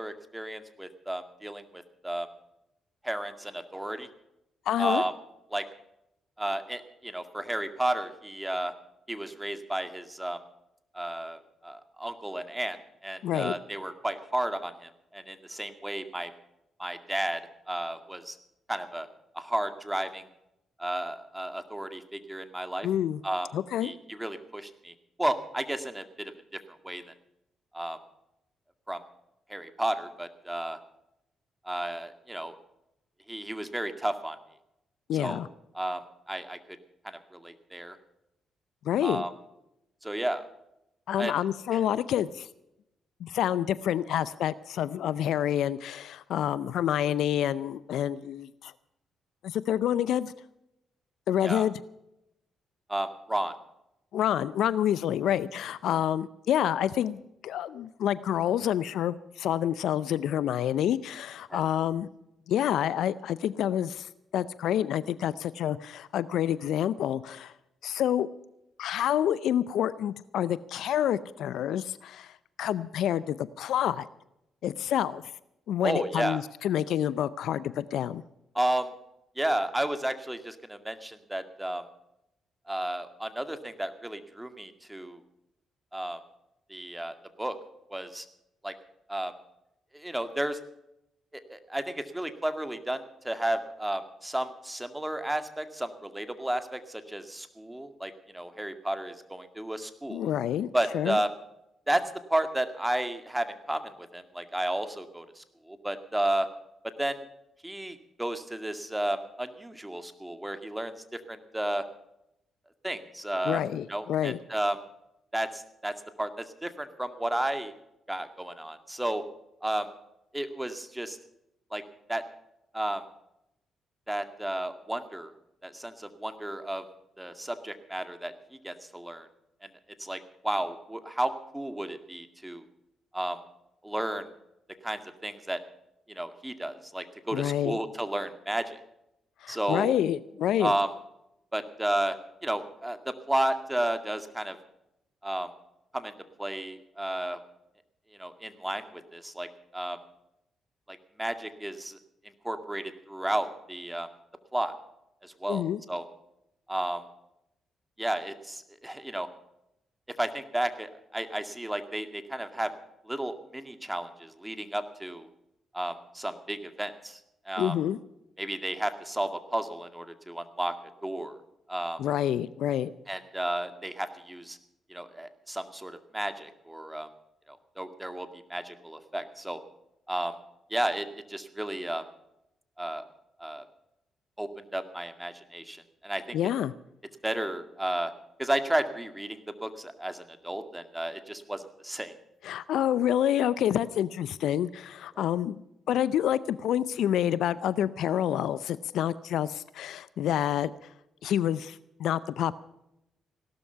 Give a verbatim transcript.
experience with um, dealing with um, parents and authority. Uh-huh. Um, like, uh, it, you know, for Harry Potter, he uh, he was raised by his um, uh, uh, uncle and aunt, and uh, Right. they were quite hard on him. And in the same way, my my dad uh, was kind of a, a hard driving uh, uh, authority figure in my life. Mm, Um, okay. he he really pushed me. Well, I guess in a bit of a different way than um, from Harry Potter, but uh, uh, you know, he he was very tough on me. So Yeah. um, I I could kind of relate there. Right. Um, so yeah, Um, and I'm sure a lot of kids found different aspects of, of Harry and um, Hermione and and who's the third one again? The yeah, redhead? um, Ron. Ron, Ron Weasley, right. Um, yeah, I think uh, like girls, I'm sure saw themselves in Hermione. Um, yeah, I, I I think that was that's great, and I think that's such a, a great example. So, how important are the characters compared to the plot itself when Oh it yeah. comes to making a book hard to put down? Um, yeah, I was actually just going to mention that um, uh, another thing that really drew me to um, the uh, the book was like um, you know there's I I think it's really cleverly done to have um, some similar aspects, some relatable aspects, such as school. Like you know, Harry Potter is going to a school, Right, but sure. uh, that's the part that I have in common with him. Like I also go to school, but uh, but then he goes to this uh, unusual school where he learns different uh, things. Uh, you Right, know, and right. um, that's that's the part that's different from what I got going on. So um, it was just like that um, that uh, wonder, that sense of wonder of the subject matter that he gets to learn, and it's like, wow, wh- how cool would it be to um, learn the kinds of things that you know he does, like to go to Right. school to learn magic. So Right, right. um, but uh, you know, uh, the plot uh, does kind of um, come into play, uh, you know, in line with this. Like, um, like magic is incorporated throughout the um, the plot as well. Mhm. So, um, yeah, it's you know, if I think back, uh, I, I see like they they kind of have little mini challenges leading up to um, some big events. Um, Mhm. Maybe they have to solve a puzzle in order to unlock a door. Um, Right, right. and uh, they have to use you know eh, some sort of magic or um, you know there, there will be magical effects. So um, yeah, it, it just really um, uh, uh, opened up my imagination, and I think it Yeah. it's better because I tried rereading the books as an adult, and uh, it just wasn't the same. Oh, really? Okay, that's interesting. Um, but I do like the points you made about other parallels. It's not just that he was not the pop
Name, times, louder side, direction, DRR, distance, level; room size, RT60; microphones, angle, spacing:
voice 1, 0.0-2.3 3.0-4.1 4.8-5.1 5.5-5.7 6.4-8.7 9.1-10.4 10.9-12.8 13.0-16.3 16.8-17.4 17.7-18.4 18.7-19.1 19.3-20.2 20.8-22.9 23.2-23.5 23.8-26.3 26.7-27.0 27.7-28.0 28.9-29.0 29.5-30.8 31.6-32.6 33.3-34.4 35.1-35.4 35.7-36.0 36.3-36.6 37.0-38.0 39.0-39.3 40.0-40.5 41.2-41.4 41.7-41.8 51.4-51.7 52.9-53.5 61.5-61.6 75.8-76.4 78.5-78.9 79.4-81.8 82.7-85.2 85.9-86.2 86.7-87.6 87.9-88.3 88.6-88.7 89.1-89.3 89.9-90.6 91.3-100.3 100.7-101.3 101.9-102.0 102.3-106.5 107.0-107.3 107.6-111.9 112.8-113.6 113.9-114.8 115.3-117.7 118.1-119.2 119.6-119.9 120.3-121.2 121.7-121.8 122.1-122.2 122.7-123.0 124.1-125.3 125.6-126.8 127.2-129.3 130.0-132.7 133.1-133.4 133.8-134.3 134.8-135.6 136.1-138.8 139.5-139.9 140.6-140.9 141.5-142.2 142.4-144.6 145.2-145.5 145.9-146.1 146.4-147.4 148.2-149.5 149.7-150.0 150.9-152.0 152.4-154.1 154.5-154.7 155.2-156.0 156.7-157.0 158.0-159.3 160.2-162.7 163.0-165.3 165.7-167.2 167.5-167.8 168.4-170.7 171.0-171.4 171.7-172.0 173.1-174.6 174.9-177.1 177.5-179.6 180.1-180.3 180.7-182.0 182.8-183.0 183.4-183.6 184.4-186.4 187.2-188.1 188.4-192.1, right 1 dB, 10° right, 8 dB, 2.1 m, -32 dB
voice 2, 4.7-5.0 13.2-13.6 22.8-23.2 23.5-23.9 35.1-35.5 38.8-39.2 41.1-42.5 43.2-48.7 49.4-50.3 51.3-51.8 54.1-62.1 62.5-67.5 67.8-68.3 68.8-72.3 72.6-74.1 74.6-75.2 75.7-78.2 100.1-100.7 100.9-101.2 113.5-114.4 137.3-137.8 139.4-140.7 155.5-155.8 167.6-168.0 172.0-172.9 186.3-186.7 192.4-195.6 195.9-200.7 201.2-202.5, left 10 dB, 70° left, 18 dB, 0.5 m, -28 dB
17.5 x 12.5 x 5.8 m, 0.83 s
hypercardioid pair, 45°, 0 cm